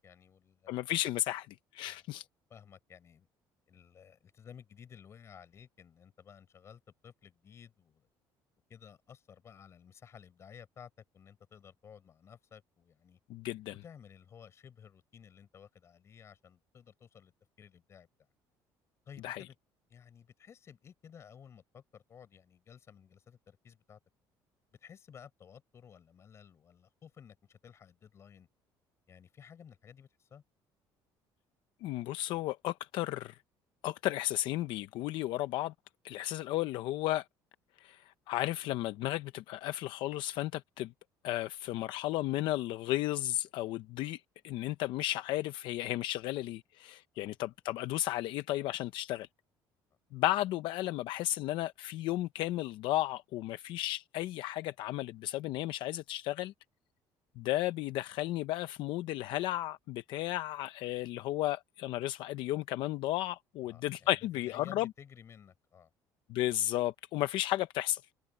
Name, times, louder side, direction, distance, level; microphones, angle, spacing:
voice 1, 0.0-0.7 1.8-2.0 2.5-3.3 3.7-8.1 8.7-13.2 13.7-17.3 17.6-18.1 19.0-19.5 19.9-24.0 24.7-28.5 29.1-30.4 47.1-47.3 63.6-65.9, left 7 dB, 30° left, 6.7 m, -55 dB
voice 2, 0.7-2.2 13.3-13.8 19.2-19.4 31.8-33.4 33.8-35.7 36.0-37.3 37.8-40.9 41.2-49.3 50.1-56.5 57.4-64.9 66.3-68.0, left 15 dB, 65° left, 0.6 m, -34 dB
cardioid pair, 165°, 9 cm